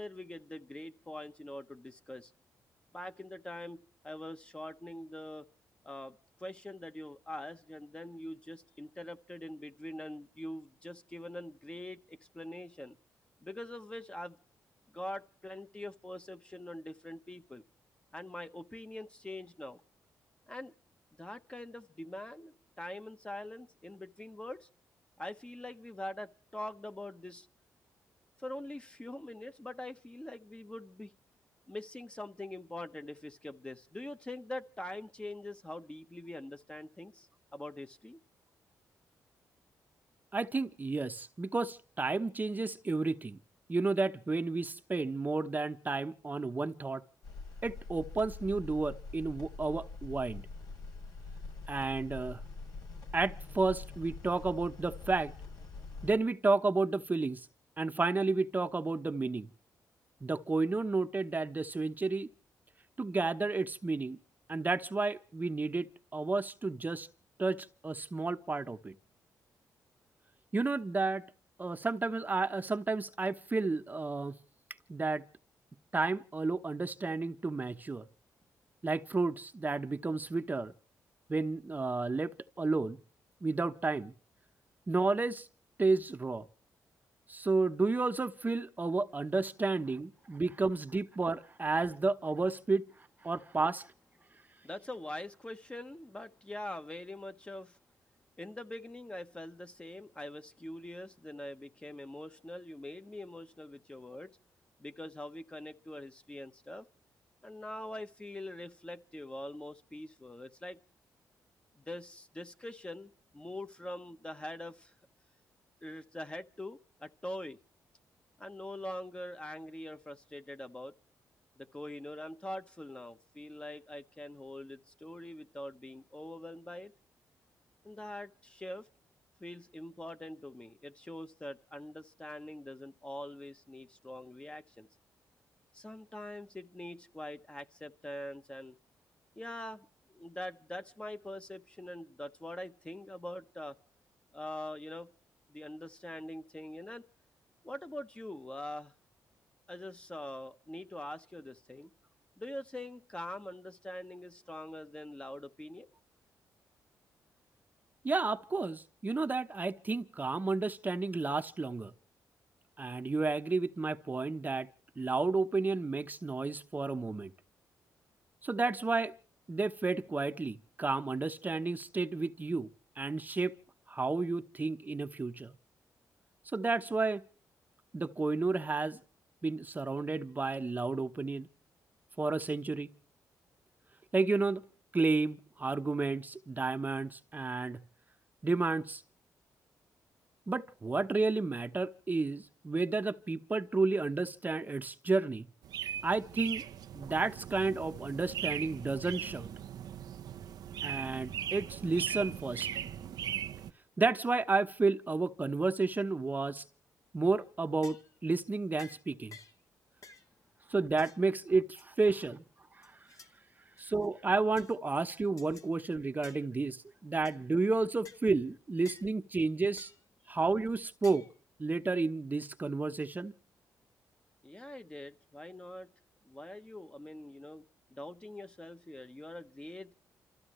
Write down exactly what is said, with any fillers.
where we get the great points in order to discuss. Back in the time, I was shortening the uh, question that you asked, and then you just interrupted in between, and you've just given a great explanation, because of which I've got plenty of perception on different people, and my opinions change now. And that kind of demand, time and silence in between words, I feel like we've had a talked about this for only few minutes, but I feel like we would be missing something important if we skip this. Do you think that time changes how deeply we understand things about history? I think yes, because time changes everything. You know that when we spend more than time on one thought, it opens new door in w- our mind. And uh, at first we talk about the fact, then we talk about the feelings, and finally we talk about the meaning. The Koino noted that the century to gather its meaning, and that's why we needed hours to just touch a small part of it. You know that uh, sometimes I uh, sometimes I feel uh, that time allow understanding to mature, like fruits that become sweeter when uh, left alone without time. Knowledge stays raw. So, do you also feel our understanding becomes deeper as the hours speed or past? That's a wise question, but yeah, very much of. In the beginning, I felt the same. I was curious, then I became emotional. You made me emotional with your words because how we connect to our history and stuff. And now I feel reflective, almost peaceful. It's like this discussion moved from the head of the head to a toy. I'm no longer angry or frustrated about the Kohinoor. I'm thoughtful now. Feel like I can hold its story without being overwhelmed by it. And that shift feels important to me. It shows that understanding doesn't always need strong reactions. Sometimes it needs quiet acceptance, and yeah, that that's my perception, and that's what I think about uh, uh, you know the understanding thing. And then what about you? Uh, I just uh, need to ask you this thing. Do you think calm understanding is stronger than loud opinion? Yeah, of course. You know that I think calm understanding lasts longer. And you agree with my point that loud opinion makes noise for a moment. So that's why they fade quietly. Calm understanding stayed with you and shape how you think in the future. So that's why the Koinur has been surrounded by loud opinion for a century. Like you know, claim, arguments, diamonds, and demands. But what really matter is whether the people truly understand its journey. I think that kind of understanding doesn't shout and it's listen first. That's why I feel our conversation was more about listening than speaking. So that makes it special. So I want to ask you one question regarding this, that do you also feel listening changes how you spoke later in this conversation? Yeah, I did. Why not? Why are you? I mean, you know, doubting yourself here. You are a great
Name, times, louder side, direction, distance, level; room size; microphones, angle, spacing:
voice 1, 0.0-2.3 2.9-5.4 5.8-12.9 13.4-14.4 14.9-17.6 18.1-19.8 20.5-20.7 21.2-24.7 25.2-27.5 28.4-31.1 31.7-38.2 94.6-97.8 98.4-104.3 104.8-106.9 107.4-110.8 111.7-114.9 115.8-117.6 118.4-120.9 121.6-126.9 127.8-128.9 129.4-134.9 135.7-138.7 139.4-143.8 144.3-145.1 145.5-147.0 147.6-148.9 149.7-151.9 152.4-155.9 224.4-225.9 226.2-227.6 227.9-229.9, left 1 dB, 15° left, 1.3 m, -44 dB
voice 2, 40.3-43.4 43.7-47.0 47.6-50.4 51.7-52.4 53.1-55.4 56.0-57.5 57.8-59.5 60.2-62.3 63.0-64.2 64.5-67.1 67.4-68.9 70.5-71.2 71.6-74.4 74.9-75.3 75.9-78.0 78.8-80.7 81.3-83.0 83.4-84.1 84.9-85.5 85.8-86.5 87.3-92.8 93.2-93.9 158.0-161.9 162.8-164.7 165.0-167.3 168.4-169.1 169.5-172.7 173.0-173.5 173.9-175.6 176.5-177.2 177.9-179.0 179.4-181.5 182.2-182.9 184.1-184.6 184.9-187.8 188.4-189.0 190.5-195.5 196.0-196.6 196.9-199.5 200.8-202.7 204.0-206.6 207.1-208.0 208.2-209.4 210.7-212.4 212.7-213.0 213.8-219.9 220.3-221.2 221.6-223.3, right 3 dB, 25° right, 1.0 m, -31 dB
sound 1, 47.2-56.1, left 3 dB, 75° left, 7.8 m, -45 dB
sound 2, 195.6-203.7, right 10 dB, 80° right, 0.8 m, -39 dB
compressed air can, 207.2-207.4 207.8-208.1 208.8-209.0 209.3-209.6 210.0-210.3 211.0-211.2 211.8-212.2 212.8-213.3 213.8-214.1 214.6-214.8 215.4-215.7 216.2-216.5 217.2-217.4 218.0-218.2 218.9-219.1 219.8-220.0 221.0-221.4, left 4 dB, 55° left, 2.3 m, -53 dB
28.5 x 14.5 x 3.2 m
cardioid pair, 90°, 7 cm